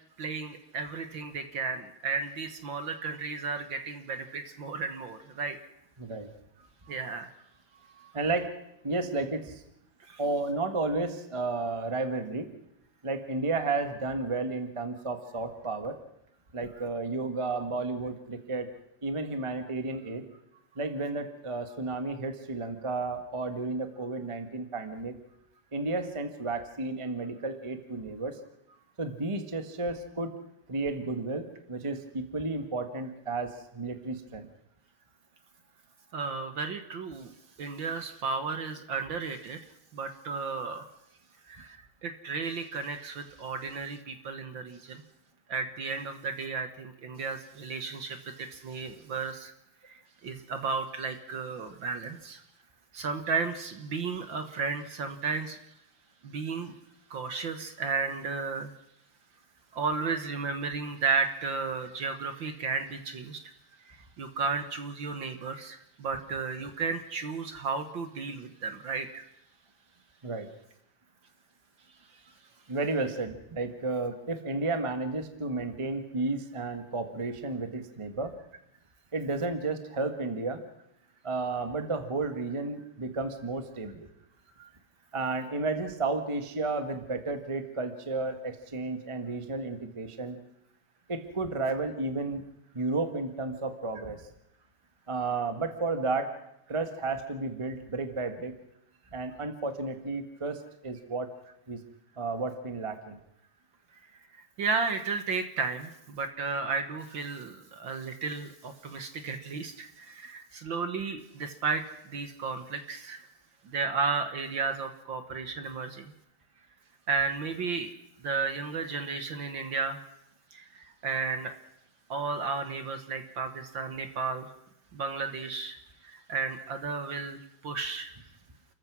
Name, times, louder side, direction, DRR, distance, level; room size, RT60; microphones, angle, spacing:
voice 1, 0.2-5.6 6.9-7.3 8.0-8.1 10.1-10.2 36.1-37.3 37.6-39.6 39.9-40.9 41.5-45.0 45.5-49.5 49.8-52.4 52.9-55.6 56.2-56.7 57.1-58.7 59.7-63.4 63.8-69.2 84.6-84.7 104.3-113.3 113.6-116.1 117.1-117.9 118.2-120.0 120.5-121.5 122.1-124.5 124.9-125.8 126.0-128.1, right 4 dB, 50° right, 8 dB, 1.6 m, -33 dB
voice 2, 6.0-6.3 8.1-8.5 8.8-9.6 10.2-12.5 13.0-16.0 16.5-18.7 19.0-20.2 20.7-25.2 25.7-28.4 29.0-30.3 30.7-34.5 70.2-70.5 72.7-78.4 79.1-80.6 81.2-84.1 85.1-90.4 91.1-92.4 92.7-94.2 95.1-96.3 96.7-98.5 99.1-101.3 101.7-101.8 102.2-103.2, right 3 dB, 25° right, 8 dB, 0.7 m, -32 dB
30.0 x 14.5 x 6.1 m, 0.82 s
omnidirectional pair, 3.3 m